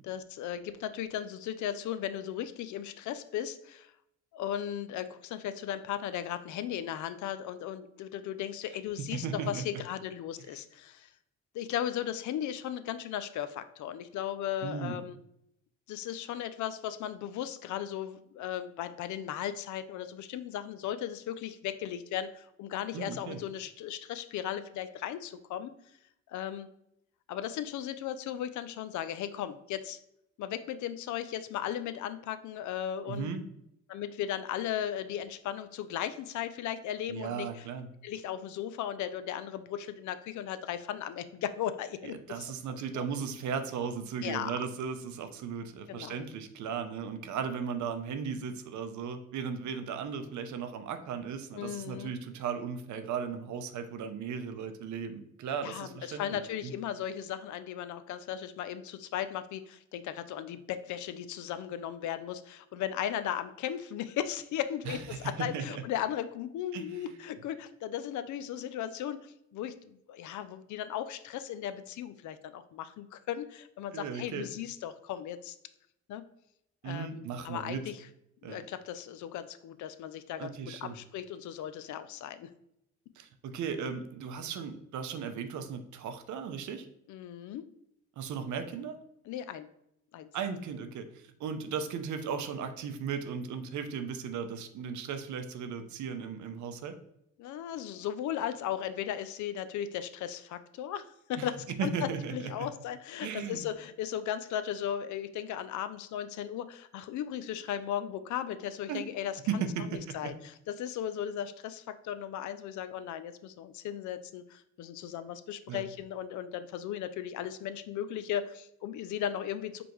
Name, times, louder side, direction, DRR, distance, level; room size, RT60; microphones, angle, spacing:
voice 1, 0.0-3.9 4.3-11.1 11.5-15.2 15.9-25.7 26.3-26.7 27.3-30.0 30.4-33.3 33.9-37.7 38.0-42.4 42.9-43.0 44.2-44.5 45.9-46.2 51.5-52.1 55.6-75.6 76.1-76.2 76.8-78.0 78.4-82.5 87.1-87.7 89.3-89.7 90.1-90.3 97.4-101.6 101.8-109.6 109.9-119.8, left 10 dB, 75° left, 12 dB, 0.5 m, -36 dB
voice 2, 9.1-9.7 14.6-15.0 22.9-23.4 33.1-33.4 37.1-37.9 42.0-56.7 64.9-65.8 66.7-67.1 73.9-74.5 76.8-77.8 78.4-78.6 80.4-81.0 83.2-86.9 88.2-89.0 90.3-96.9 101.4-101.5 101.8-102.7 103.2-103.7 108.9-109.0 109.5-110.3 115.7-115.8, right 6 dB, 70° right, 8 dB, 0.6 m, -36 dB
5.1 x 3.4 x 3.1 m, 0.76 s
cardioid pair, 90°, 30 cm